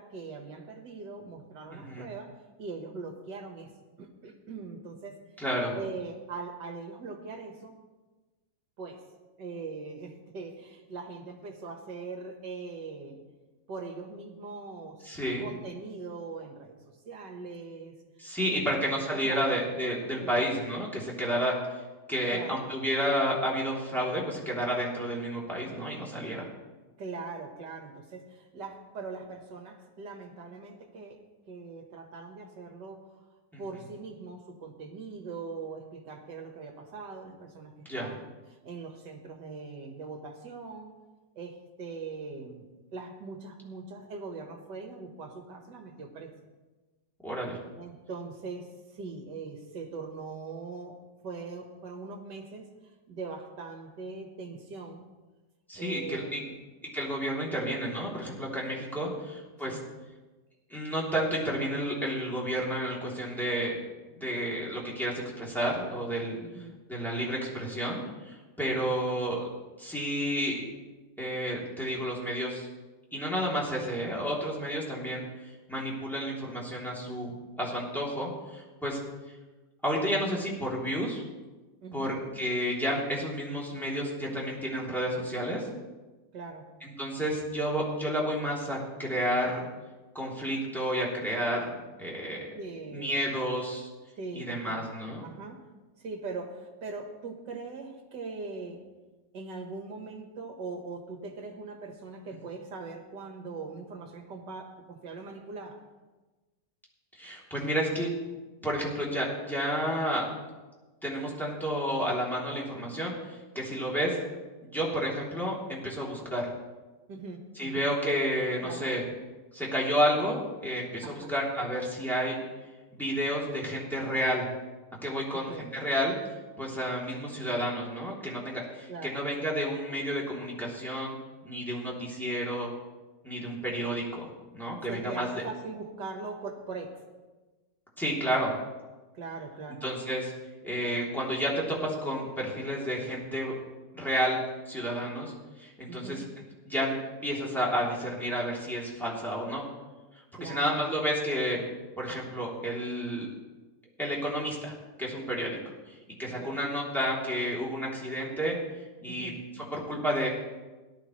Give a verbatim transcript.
que habían perdido, mostraron las Ujú. pruebas y ellos bloquearon eso. Entonces, Claro. eh, al al ellos bloquear eso, pues, eh, este, la gente empezó a hacer, eh, por ellos mismos Sí. contenido en redes sociales, Sí, y para que no eh, saliera de exacto, de del país, exacto. ¿no? Que se quedara que aunque Claro. hubiera habido fraude, pues se quedara dentro del mismo país, ¿no? Y no saliera. Claro, claro. Entonces, las pero las personas, lamentablemente, que que trataron de hacerlo por Ujú. sí mismos, su contenido, explicar qué era lo que había pasado, las personas que estaban Ya. en en los centros de de votación, este, las muchas muchas el gobierno fue y las buscó a su casa y las metió presas. Órale. Entonces, sí, eh, se tornó fue fueron unos meses de bastante tensión, Sí, y que el y eh y que el gobierno interviene, ¿no? Por ejemplo, acá en México, pues, Sí. no tanto interviene el el gobierno en el cuestión de de lo que quieras expresar o del Ujú. de la libre expresión, pero sí, eh, te digo, los medios y no nada más ese, ¿eh? Otros medios también manipulan la información a su a su antojo. Pues, ahorita ya no sé si por views, Ujú. porque ya esos mismos medios ya también tienen redes sociales. Claro. Entonces, yo vo yo la voy más a crear conflicto y a crear, eh, Sí, miedos y sí, demás, total. ¿no? Ajá. Sí, pero pero, ¿tú crees que en algún momento o o tú te crees una persona que Ujú. puede saber cuando una información es compa confiable o manipulada? Pues mira, es que, por ejemplo, ya ya tenemos tanto a la mano la información, que si lo ves, yo, por ejemplo, empiezo a buscar. Ujú, Si ujú. veo que, no Claro. sé, se cayó algo, eh, empiezo a Ajá. buscar a ver si hay videos de gente real. ¿A qué voy con Okey. gente real? Pues, a mismos ciudadanos, ¿no? Que no tenga que Claro. no venga de un medio de comunicación, ni de un noticiero, ni de un periódico, ¿no? Que Se venga te más hace de fácil buscarlo por por X. Sí, claro. Claro, claro. Entonces, eh, cuando ya te topas con perfiles de gente real, ciudadanos, Ujú. entonces, ent ya empiezas a a discernir a ver si es falsa o no. Porque si nada Claro. más lo ves que, por ejemplo, el El Economista, que es un periódico, y que sacó Sí. una nota que hubo un accidente y Ujú. fue por culpa de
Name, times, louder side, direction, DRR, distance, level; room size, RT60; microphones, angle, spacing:
voice 1, 0.0-3.7 4.0-5.2 5.8-7.8 8.8-9.0 9.4-13.2 13.7-15.0 15.4-16.8 17.1-18.0 18.4-18.7 19.1-19.5 20.2-20.6 22.2-22.6 27.0-31.2 31.5-33.0 33.6-38.2 38.6-40.9 41.4-46.3 47.8-50.9 51.2-52.7 53.1-55.1 55.7-56.6 59.1-59.2 59.7-59.9 66.4-66.8 81.8-82.2 86.3-86.7 92.5-93.3 94.1-94.9 95.2-95.6 96.0-98.8 99.3-105.8 117.1-117.9 118.6-118.9 121.0-121.3 125.3-125.7 128.9-129.2 134.9-137.0 139.1-139.9 145.9-146.2 150.3-150.9 156.4-156.6 159.1-159.4, right 4 dB, 70° right, 4 dB, 2.0 m, -41 dB
voice 2, 1.7-2.1 5.4-5.7 15.0-15.4 18.2-21.8 22.1-26.4 33.5-33.6 37.9-38.1 47.2-47.6 55.7-56.4 56.9-59.8 60.7-63.8 64.1-66.4 66.9-69.5 69.8-70.6 71.2-72.7 73.1-75.2 75.7-79.0 79.8-81.3 81.9-85.7 86.8-89.6 90.1-91.7 92.0-92.5 92.9-93.9 94.3-95.3 107.2-108.1 108.6-110.2 111.0-114.2 114.6-116.5 117.6-119.0 119.5-122.4 122.9-124.5 125.0-126.1 126.6-131.1 131.4-132.7 133.2-134.3 134.5-135.4 138.0-138.5 139.8-140.3 140.6-143.5 143.9-144.4 144.7-145.3 145.6-146.2 146.6-146.9 147.2-149.6 150.4-151.6 152.0-153.3 154.0-155.6 155.9-158.6 159.0-160.3, equal, ahead, -5 dB, 3.0 m, -31 dB
17.5 x 12.0 x 3.2 m, 1.2 s
omnidirectional pair, 2.0 m